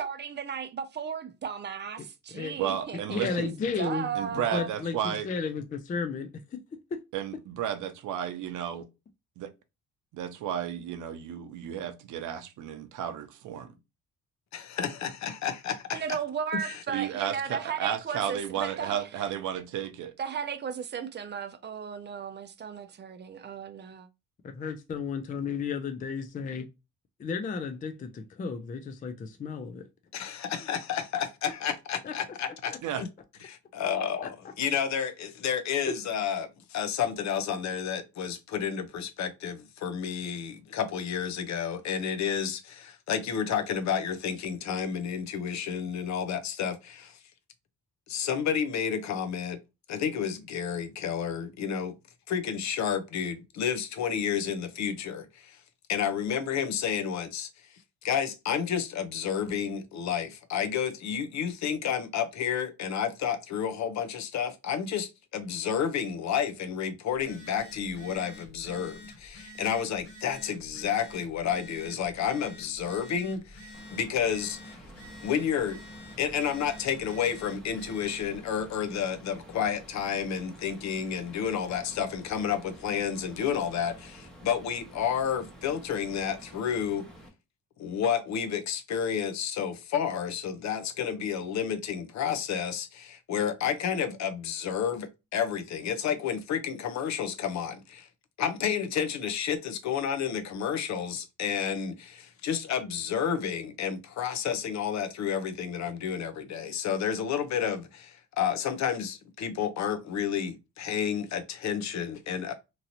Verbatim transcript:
starting the night before, dumbass. Jeez. Well, and yeah, they do. And Brad, that's like why you said, it was the sermon. And Brad, that's why you know that. That's why you know you you have to get aspirin in powdered form. And it'll work, but you, you know, ask, the headache was how they want to, how, how they want to take it. The headache was a symptom of, oh no, my stomach's hurting. Oh no. I heard someone told me the other day say they're not addicted to Coke; they just like the smell of it. Yeah. Oh, you know, there there is uh, uh, something else on there that was put into perspective for me a couple years ago, and it is like you were talking about your thinking time and intuition and all that stuff. Somebody made a comment. I think it was Gary Keller. You know, freaking sharp dude, lives twenty years in the future, and I remember him saying once, guys, I'm just observing life. I go, th- you you think I'm up here and I've thought through a whole bunch of stuff. I'm just observing life and reporting back to you what I've observed. And I was like, that's exactly what I do. Is like, I'm observing, because when you're, and, and I'm not taking away from intuition or, or the, the quiet time and thinking and doing all that stuff and coming up with plans and doing all that. But we are filtering that through what we've experienced so far. So that's going to be a limiting process where I kind of observe everything. It's like when freaking commercials come on. I'm paying attention to shit that's going on in the commercials and just observing and processing all that through everything that I'm doing every day. So there's a little bit of, uh, sometimes people aren't really paying attention and uh,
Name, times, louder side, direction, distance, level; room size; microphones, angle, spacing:
voice 1, 0.0-3.5 3.8-4.7 15.9-19.1 20.2-24.1, right 7 dB, 35° right, 0.5 m, -35 dB
voice 2, 2.6-3.5 4.1-5.3 7.1-8.8 9.4-9.5 10.1-13.7 16.9-20.1 32.8-33.0, right 9 dB, 80° right, 0.6 m, -33 dB
voice 3, 3.1-6.6 6.9-7.0 24.4-26.7 27.2-29.9 32.0-32.1, left 5 dB, 30° left, 0.4 m, -33 dB
voice 4, 14.5-16.0 16.6-16.8 30.1-33.1 33.4-47.2 48.1-49.6 49.9-51.9 52.3-55.6 55.9-57.5 58.0-74.8 75.2-75.8 76.2-87.1 87.8-98.1 98.4-112.5, left 8 dB, 65° left, 0.7 m, -31 dB
Telephone, 67.1-78.4, left 1 dB, 50° left, 1.3 m, -48 dB
sound 1, 73.7-87.3, right 1 dB, ahead, 1.0 m, -50 dB
3.0 x 2.7 x 2.6 m
cardioid pair, 90°, 30 cm